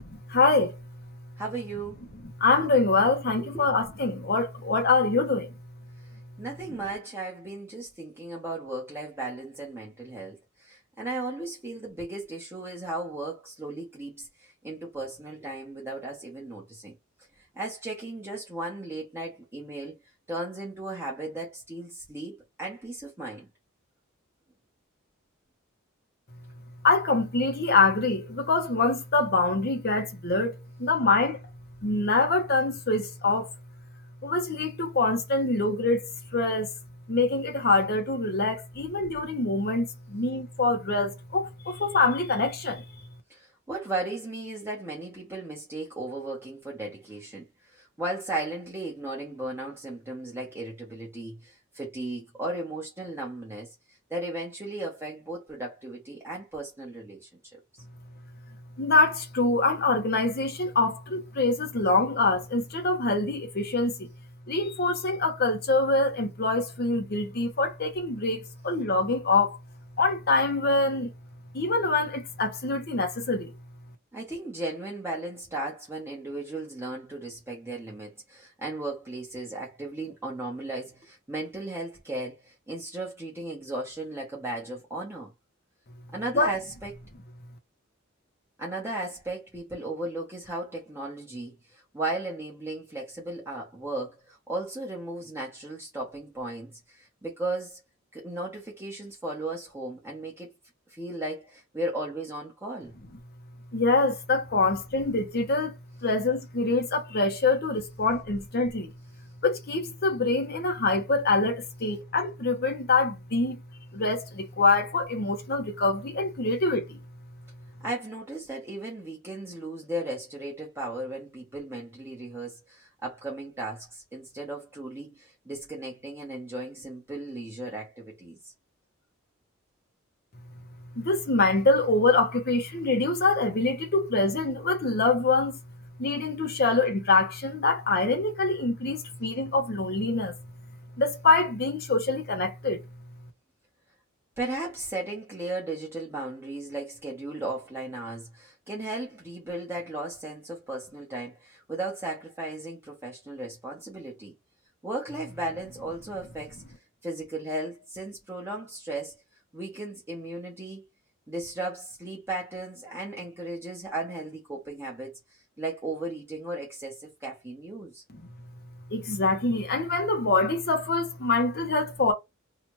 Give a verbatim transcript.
Hi, How are you? I'm doing well. Thank you for asking. What what are you doing? Nothing much. I've been just thinking about work life balance and mental health. And I always feel the biggest issue is how work slowly creeps into personal time without us even noticing. As checking just one late night email turns into a habit that steals sleep and peace of mind. I completely agree because once the boundary gets blurred, the mind never turns switch off, which lead to constant low grade stress, making it harder to relax even during moments meant for rest or, or for family connection. What worries me is that many people mistake overworking for dedication, while silently ignoring burnout symptoms like irritability, fatigue, or emotional numbness that eventually affect both productivity and personal relationships. That's true, and organization often praises long hours instead of healthy efficiency, reinforcing a culture where employees feel guilty for taking breaks or logging off on time when even when it's absolutely necessary. I think genuine balance starts when individuals learn to respect their limits and workplaces actively or normalize mental health care instead of treating exhaustion like a badge of honor. Another But aspect Another aspect people overlook is how technology, while enabling flexible uh, work, also removes natural stopping points because c- notifications follow us home and make it f- feel like we're always on call. yes, the constant digital presence creates a pressure to respond instantly, which keeps the brain in a hyper alert state and prevent that deep rest required for emotional recovery and creativity. I've noticed that even weekends lose their restorative power when people mentally rehearse upcoming tasks instead of truly disconnecting and enjoying simple leisure activities. This mental overoccupation reduces our ability to present with loved ones, leading to shallow interaction that ironically increased feeling of loneliness despite being socially connected. Perhaps setting clear digital boundaries like scheduled offline hours can help rebuild that lost sense of personal time without sacrificing professional responsibility. Work life balance also affects physical health since prolonged stress weakens immunity, disrupts sleep patterns, and encourages unhealthy coping habits like overeating or excessive caffeine use. Exactly. And when the body suffers, mental health follows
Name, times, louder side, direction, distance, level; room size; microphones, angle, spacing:
voice 1, 0.3-0.8 2.4-5.5 26.8-31.4 31.8-33.5 34.2-36.7 37.1-42.8 58.8-64.1 64.5-69.6 70.0-71.1 71.5-73.5 86.3-86.5 103.7-105.7 106.0-108.9 109.4-113.6 113.9-117.0 131.0-135.6 136.0-140.3 141.0-142.8 168.9-172.1, left 3 dB, 50° left, 0.8 m, -25 dB
voice 2, 1.4-2.0 3.4-3.7 6.4-16.9 17.4-20.0 20.3-23.5 43.3-57.6 74.1-85.3 86.1-87.0 88.6-97.8 98.1-100.5 100.9-102.9 117.8-128.4 144.4-154.3 154.8-156.6 157.0-159.2 159.5-160.8 161.3-165.1 165.6-168.0, right 2 dB, 10° right, 1.0 m, -36 dB
2.8 x 2.4 x 3.0 m
head